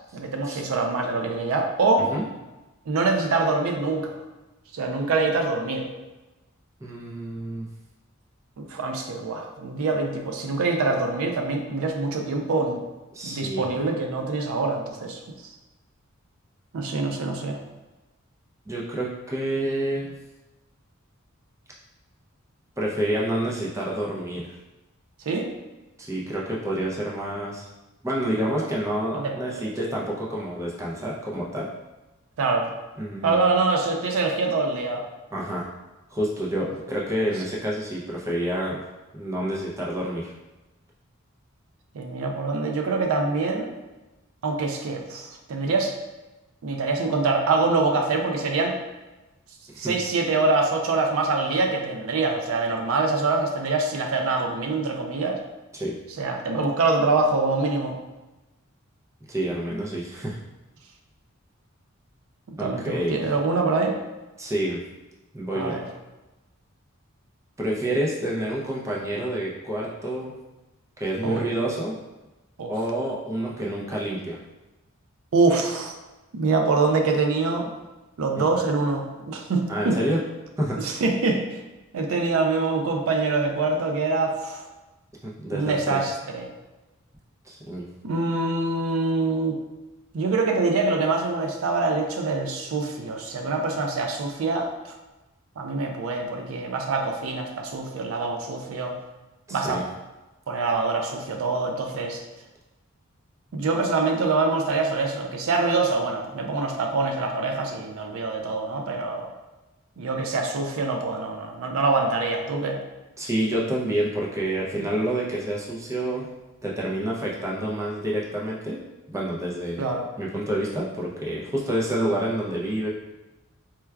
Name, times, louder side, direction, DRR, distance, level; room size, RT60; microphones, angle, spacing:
voice 1, 0.1-2.1 2.9-4.2 4.7-5.9 8.6-12.8 13.2-15.5 16.7-17.6 25.3-25.5 29.1-29.6 32.4-32.7 33.2-35.1 41.9-43.7 44.4-45.9 46.6-48.8 49.8-55.4 56.2-58.0 62.5-64.0 65.5-65.8 71.2-71.5 72.6-72.7 75.3-75.9 76.3-77.7 78.2-80.0 80.8-81.6 81.9-84.7 85.5-86.5 88.0-89.6 90.1-94.7 95.6-99.0 99.5-99.8 100.5-102.2 103.5-109.3 110.0-112.8 114.8-114.9 119.8-120.1, right 3 dB, 80° right, 3 dB, 0.4 m, -25 dB
voice 2, 6.8-7.7 13.1-13.7 18.7-20.2 22.8-24.6 26.0-27.7 28.0-31.7 33.0-33.5 35.3-35.7 36.1-38.8 39.1-40.3 49.7-50.0 55.7-56.0 59.3-60.4 62.6-63.3 64.4-64.8 65.3-65.8 67.6-70.4 71.0-72.0 72.7-74.4 78.4-78.5 79.7-80.2 80.6-80.8 85.2-86.0 87.4-87.8 99.5-99.8 113.2-116.3 116.6-118.8 119.1-119.9 120.2-122.9, right 1 dB, 15° right, -4 dB, 0.5 m, -28 dB
4.4 x 2.2 x 2.2 m, 1.1 s
head